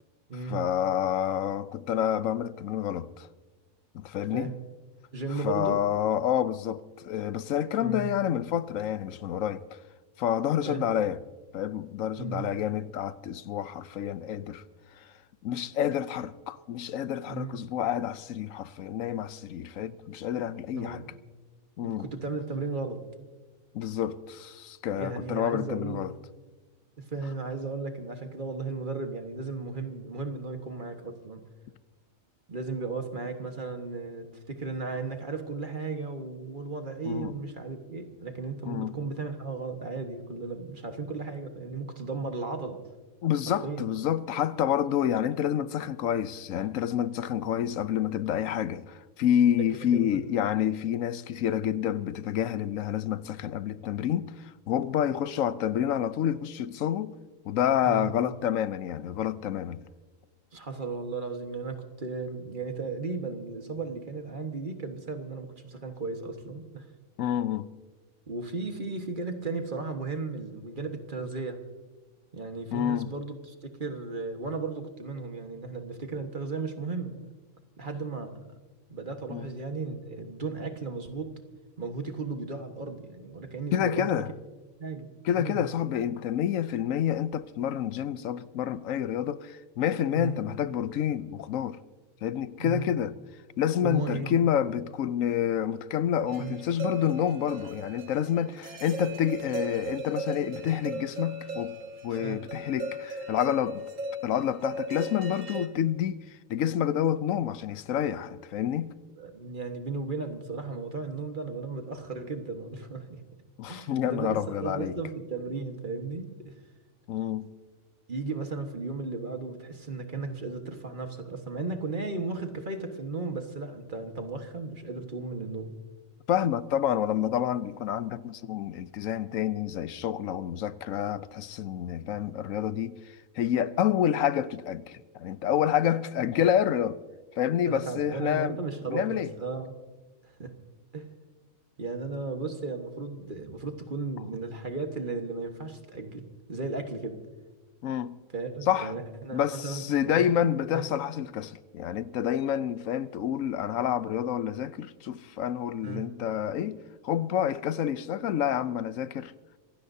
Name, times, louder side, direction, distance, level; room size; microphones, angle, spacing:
voice 1, 0.5-3.3 3.9-4.5 5.4-9.8 10.2-11.2 11.5-14.6 15.0-15.1 15.4-21.0 21.8-22.1 23.7-26.1 37.1-37.3 38.7-39.0 43.2-57.2 57.5-59.8 67.2-67.7 72.7-73.1 79.3-79.5 83.7-84.3 85.2-91.8 92.2-93.1 93.6-101.8 102.0-103.9 104.2-106.2 106.5-108.9 113.6-114.9 117.1-117.5 126.3-133.0 133.4-137.0 137.4-138.6 138.9-139.3 147.8-148.2 148.7-148.9 149.3-159.3, left 10 dB, 80° left, 1.0 m, -28 dB
voice 2, 5.1-5.8 7.8-8.1 10.6-10.8 12.2-12.4 17.3-17.6 20.7-21.1 21.8-23.0 24.9-26.1 27.0-31.4 32.5-42.8 43.6-43.8 46.5-46.6 49.5-50.2 57.8-58.1 60.5-66.9 68.3-71.6 72.3-77.3 77.8-78.5 78.9-81.3 81.8-84.2 84.8-85.7 90.1-90.4 92.6-92.9 93.8-94.4 96.4-96.5 102.2-102.4 109.1-113.2 113.7-116.5 118.1-125.7 137.6-139.8 140.2-140.5 140.9-141.1 141.8-147.2 148.3-150.9 155.8-156.0, right 4 dB, 40° right, 1.5 m, -35 dB
sound 1, 96.3-105.7, right 2 dB, 70° right, 1.7 m, -37 dB
26.5 x 16.5 x 2.7 m
omnidirectional pair, 1.4 m